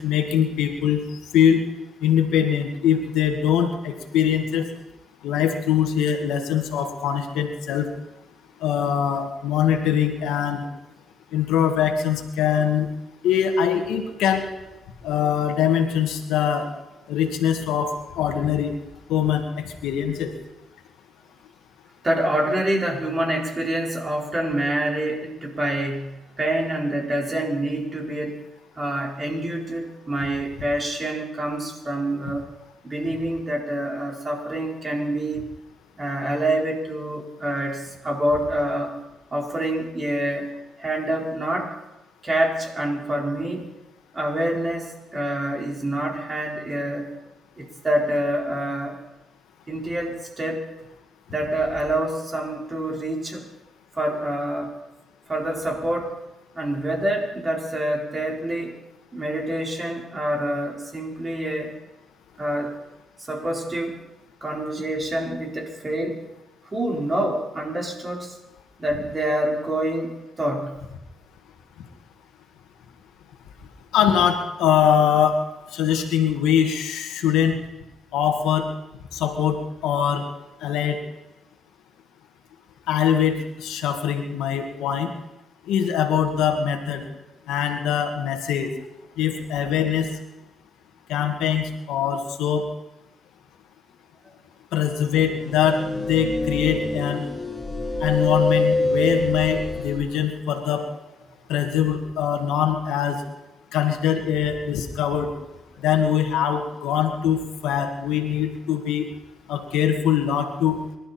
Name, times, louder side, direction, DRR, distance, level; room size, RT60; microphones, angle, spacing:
voice 1, 0.0-1.6 2.0-4.6 5.2-7.9 8.6-10.7 11.3-12.9 13.2-14.5 15.0-16.7 17.1-18.7 19.1-20.3 73.9-75.4 75.7-77.6 78.1-78.7 79.1-80.2 80.6-81.0 82.9-85.1 85.6-87.0 87.5-88.7 89.2-90.1 91.1-92.7 94.7-97.2 98.0-100.9 101.5-103.2 103.7-105.3 105.8-109.1 109.5-110.8, left 9 dB, 90° left, 5 dB, 1.8 m, -22 dB
voice 2, 22.0-28.4 28.8-32.4 32.8-35.5 36.0-38.9 39.3-40.5 40.8-41.7 42.2-43.7 44.1-47.1 47.6-48.9 49.7-50.7 51.3-53.5 53.9-54.7 55.3-56.1 56.5-58.7 59.1-61.7 62.4-62.7 63.3-64.0 64.4-66.2 66.7-68.4 68.8-70.7, right 1 dB, 35° right, 0 dB, 4.5 m, -26 dB
sound 1, 95.3-100.0, left 2 dB, 20° left, 3.7 m, -25 dB
25.5 x 12.5 x 4.3 m, 0.97 s
supercardioid pair, 60°, 0 cm